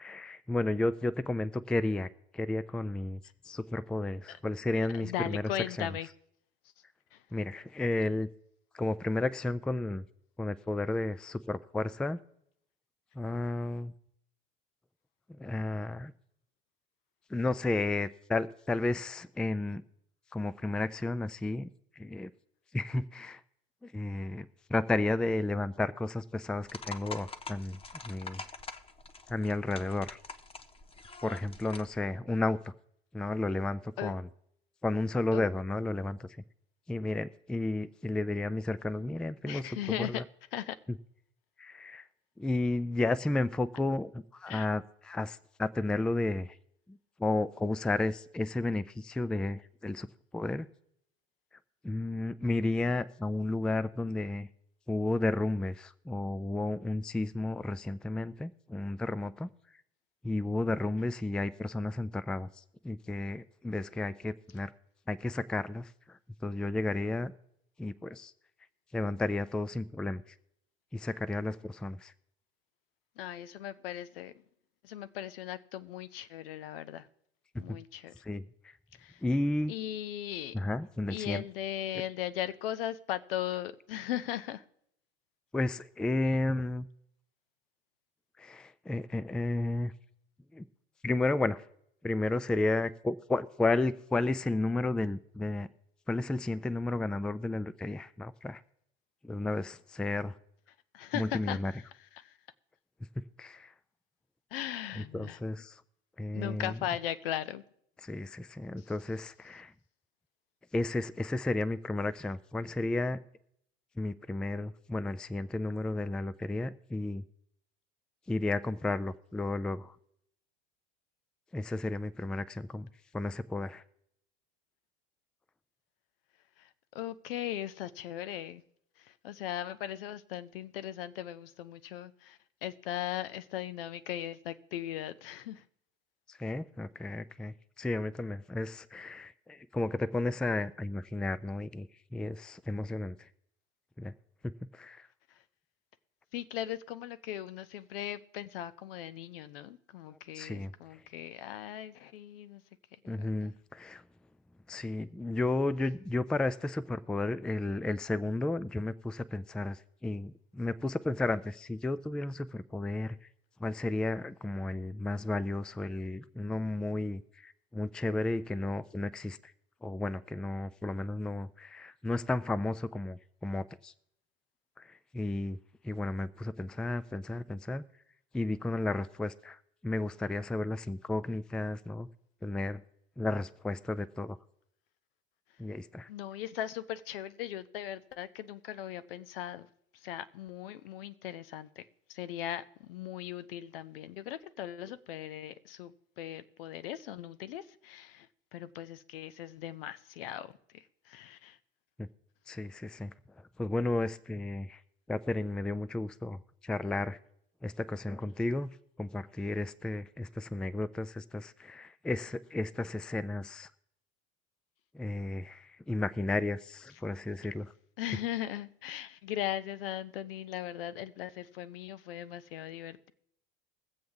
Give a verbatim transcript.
Bueno, yo, yo te comento qué haría, qué haría con mis superpoderes, cuáles serían mis Dale, primeras cuéntame. acciones. Mira, el, como primera acción con, con el poder de superfuerza, ah, ah, no sé, tal, tal vez en como primera acción así, eh, eh, trataría de levantar cosas pesadas que tengo a mi, a mi, a mi alrededor. Por ejemplo, no sé, un auto, ¿no? Lo levanto O- con, con un solo o- dedo, ¿no? Lo levanto así. Y miren, y, y le diría a mis cercanos, miren, tengo super fuerza. Y ya si me enfoco a, a, s- a tenerlo de, o, o usar es, ese beneficio de, del superpoder, mm, me iría a un lugar donde hubo derrumbes o hubo un sismo recientemente, un terremoto y hubo derrumbes y hay personas enterradas y que ves que hay que tener, hay que sacarlas. Entonces yo llegaría y pues levantaría todo sin problemas y sacaría a las personas. Ay, eso me parece, eso me parece un acto muy chévere, la verdad. Muy chévere. Sí. Y, Y, ajá, en el y cien. el de, el de hallar cosas para todo. Pues, em, eh, eh, eh, primero, bueno, primero sería, cu- cu- ¿cuál, cuál es el número del, de, cuál es el siguiente número ganador de la lotería? No, para de una vez ser multimillonario. Entonces, Nunca eh, falla, claro. sí, sí, sí. Entonces, ese, es- ese sería mi primera acción. ¿Cuál sería mi primer, bueno, el siguiente número de la lotería? Y iría a comprarlo, luego, luego. Esa sería mi primera acción con, con ese poder. Ok, está chévere. O sea, me parece bastante interesante. Me gustó mucho esta, esta dinámica y esta actividad. Sí, ok, ok. Sí, a mí también. Es eh, como que te pones a, a imaginar, ¿no? Y, y es emocionante. Ya. Sí, claro, es como lo que uno siempre pensaba como de niño, ¿no? Como que es Sí. como que, ay, sí, no sé qué, bla, Ujú. bla. Sí, yo, yo, yo para este superpoder, el, el segundo, yo me puse a pensar, así, y me puse a pensar antes, si yo tuviera un superpoder, ¿cuál sería como el más valioso, el uno muy, muy chévere y que no, que no existe? O bueno, que no, por lo menos no, no es tan famoso como, como otros. Y, y bueno, me puse a pensar, pensar, pensar, y di con la respuesta. Me gustaría saber las incógnitas, ¿no? Tener la respuesta de todo. Y ahí está. No, y está súper chévere. Yo de verdad que nunca lo había pensado. O sea, muy, muy interesante. Sería muy útil también. Yo creo que todos los super, superpoderes son útiles, pero pues es que ese es demasiado útil. Mm, sí, sí, sí. Pues bueno, este, Catherine, me dio mucho gusto charlar esta ocasión contigo, compartir este, estas anécdotas, estas, es, estas escenas eh, imaginarias, por así decirlo. Gracias, Anthony. La verdad, el placer fue mío, fue demasiado divertido.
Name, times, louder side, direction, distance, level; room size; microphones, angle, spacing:
voice 1, 0.0-2.1 2.3-5.5 5.8-5.9 7.3-8.3 8.7-10.0 10.4-12.2 13.2-13.9 15.4-16.1 17.3-19.8 20.3-21.7 22.0-22.3 22.7-23.4 23.8-28.4 29.3-30.2 31.2-32.7 33.1-34.3 34.8-36.3 36.9-40.2 40.9-41.0 41.6-42.0 42.4-46.5 46.9-50.1 50.3-50.7 51.8-54.5 54.9-59.5 60.2-64.7 65.1-67.3 67.8-68.3 68.9-70.2 70.9-72.1 77.5-77.7 78.2-78.4 79.2-79.7 80.5-81.4 85.5-86.9 88.4-89.9 90.5-90.6 91.0-91.6 92.0-95.7 96.1-98.6 99.2-100.3 101.1-101.7 103.4-103.7 105.0-105.8 106.2-106.7 108.0-109.7 110.7-113.2 114.0-117.2 118.3-120.0 121.5-122.9 123.1-123.8 136.3-141.9 142.1-143.2 144.0-144.1 144.4-145.1 150.3-150.7 153.0-154.0 154.7-163.2 163.6-169.4 169.8-173.9 174.8-174.9 175.1-175.6 175.8-177.8 178.3-182.1 182.4-182.8 183.2-184.4 185.6-186.1 202.0-202.1 202.5-203.1 203.6-204.8 205.1-206.4 206.6-207.2 207.6-213.7 214.9-217.7, left 2 dB, 5° left, 0.3 m, -33 dB
voice 2, 5.0-6.1 7.1-7.2 34.0-34.1 35.3-35.5 39.5-40.2 40.5-40.8 44.5-44.7 73.2-74.3 74.8-77.1 77.6-78.1 79.0-79.2 79.7-80.5 81.1-84.6 100.9-101.8 102.2-102.3 104.5-105.4 106.3-107.6 126.6-126.7 126.9-128.6 129.0-135.6 146.3-152.6 153.1-153.5 186.1-189.7 190.0-191.8 192.1-198.3 198.5-201.6 218.0-223.1, left 12 dB, 70° left, 0.7 m, -38 dB
sound 1, 26.6-32.0, left 4 dB, 20° left, 0.8 m, -45 dB
21.5 x 7.7 x 3.5 m
hypercardioid pair, 75°, 30 cm